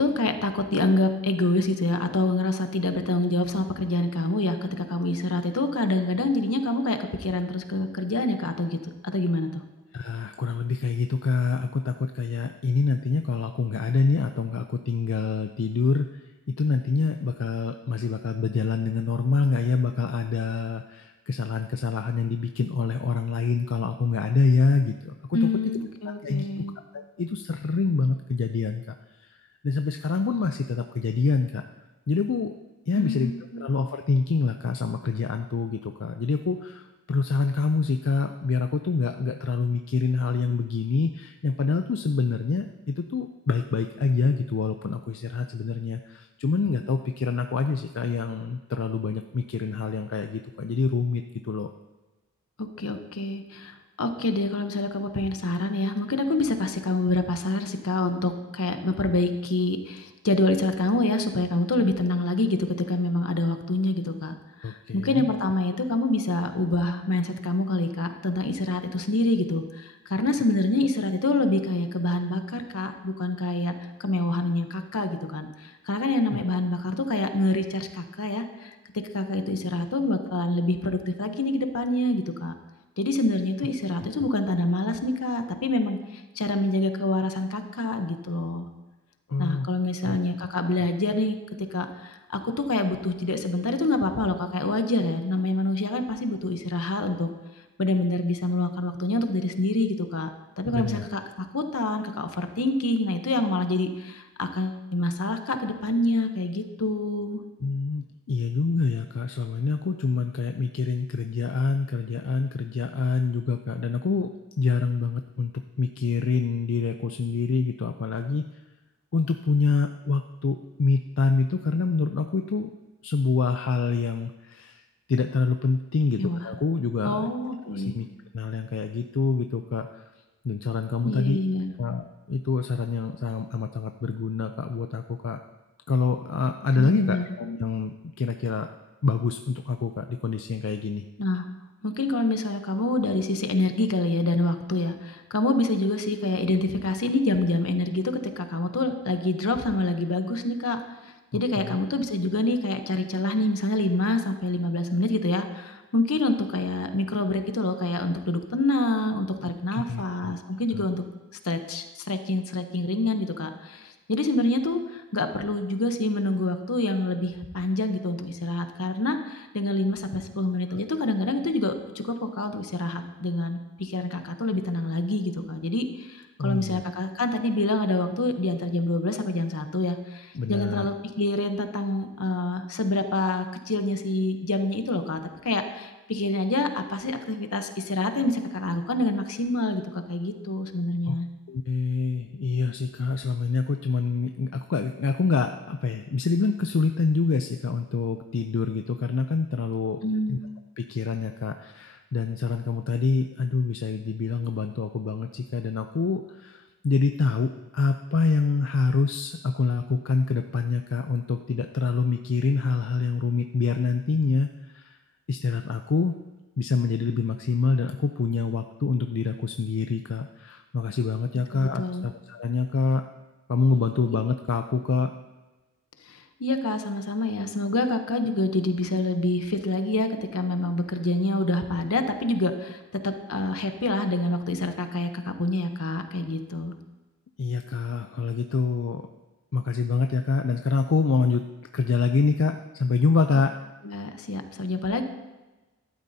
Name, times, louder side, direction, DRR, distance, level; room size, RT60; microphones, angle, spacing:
voice 1, 0.0-8.8 9.0-9.6 25.3-26.7 32.9-33.6 52.6-64.3 64.6-78.7 79.1-82.5 83.0-88.7 89.4-91.4 91.7-97.3 97.8-100.3 100.6-107.4 126.2-126.4 127.0-128.0 131.0-131.7 136.8-137.3 141.2-141.5 141.8-150.8 151.3-161.1 161.4-191.3 200.0-200.4 221.6-222.1 226.1-236.7 243.8-245.0, left 2 dB, 80° left, 7 dB, 0.9 m, -26 dB
voice 2, 9.9-25.5 26.2-26.5 26.9-28.9 29.6-31.6 32.1-32.5 32.9-51.7 64.6-65.3 76.3-76.4 89.3-89.7 90.0-90.2 100.7-101.0 107.6-118.5 119.1-122.7 123.0-124.8 125.1-127.2 127.6-128.1 128.3-130.0 130.4-131.4 131.8-135.4 135.9-138.7 139.0-141.1 151.3-151.8 159.4-159.5 159.9-160.3 160.7-160.8 176.4-176.8 180.3-180.9 191.1-191.2 191.5-200.0 200.3-200.4 200.8-215.0 215.3-216.2 216.6-223.0 223.5-225.1 237.4-239.1 239.5-241.5 241.7-243.6, left 4 dB, 60° left, 7 dB, 0.4 m, -26 dB
12.5 x 12.0 x 2.7 m, 1.1 s
head